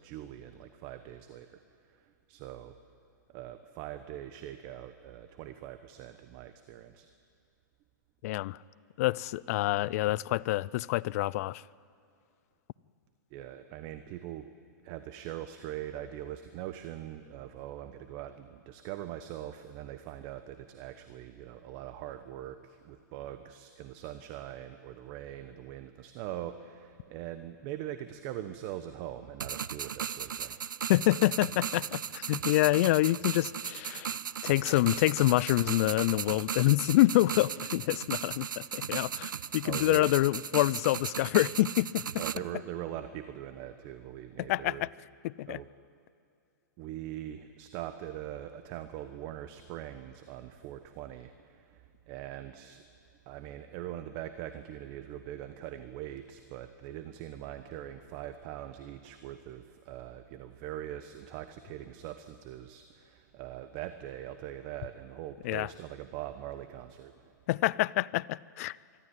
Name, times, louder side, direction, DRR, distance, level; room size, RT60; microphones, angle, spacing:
voice 1, 0.0-1.6 1.9-2.7 3.3-7.1 13.3-14.5 14.8-30.6 39.6-40.1 42.2-44.9 45.4-45.7 46.8-52.9 53.3-67.3, right 12 dB, 40° right, 10 dB, 1.0 m, -42 dB
voice 2, 8.2-8.6 9.0-11.6 30.9-34.2 34.4-42.0 44.4-44.9 45.2-45.6 65.4-65.7 67.5-68.8, left 17 dB, 50° left, 21 dB, 0.4 m, -27 dB
sound 1, 29.4-42.4, right 8 dB, 90° right, 0.6 m, -37 dB
24.0 x 13.0 x 9.9 m, 2.5 s
hypercardioid pair, 130°, 10 cm